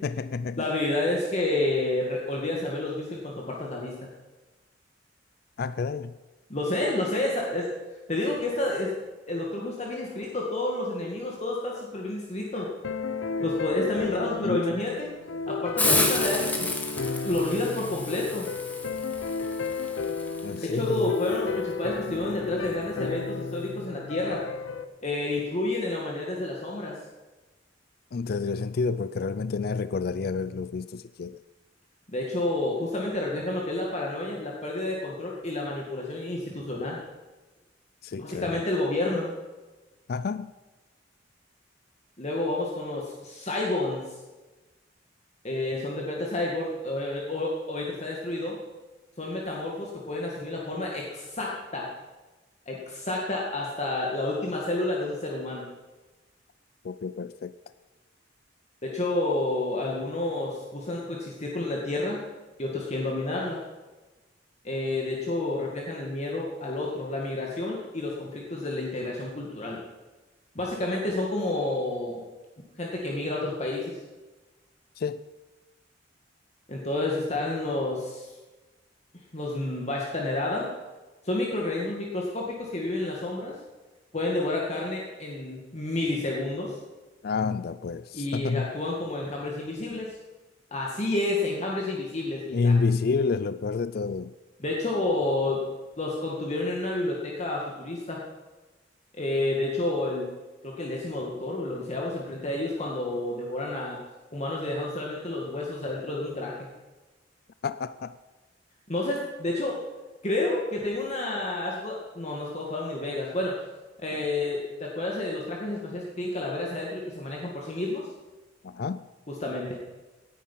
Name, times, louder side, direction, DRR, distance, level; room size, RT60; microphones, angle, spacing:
voice 1, 0.0-0.6 5.6-6.2 14.4-14.8 20.4-21.2 28.1-31.4 38.0-38.6 40.1-40.5 56.8-57.6 75.0-75.2 87.2-88.7 92.5-94.3 107.6-108.2 114.1-114.3 118.6-119.1, left 4 dB, 50° left, 14 dB, 0.4 m, -29 dB
voice 2, 0.6-3.9 6.5-7.7 8.1-8.9 9.3-12.7 13.4-15.1 15.5-16.7 17.2-18.5 20.6-24.4 25.0-27.0 32.1-37.0 38.2-39.4 42.2-44.0 45.4-48.6 49.2-51.9 52.7-55.7 58.8-62.3 62.6-63.6 64.6-69.8 70.6-72.2 72.8-73.8 76.7-78.3 79.3-80.7 81.2-83.5 84.1-86.8 88.1-90.1 90.7-92.7 94.6-95.6 96.0-98.2 99.1-100.3 100.6-104.0 104.3-106.5 108.9-109.8 110.2-113.6 114.0-118.0 119.3-119.7, left 2 dB, 35° left, -2 dB, 2.0 m, -30 dB
sound 1, 12.8-24.8, left 4 dB, 85° left, 0.8 m, -33 dB
Hiss, 15.8-21.4, left 2 dB, 10° left, 1.4 m, -31 dB
17.5 x 10.0 x 5.6 m, 1.2 s
head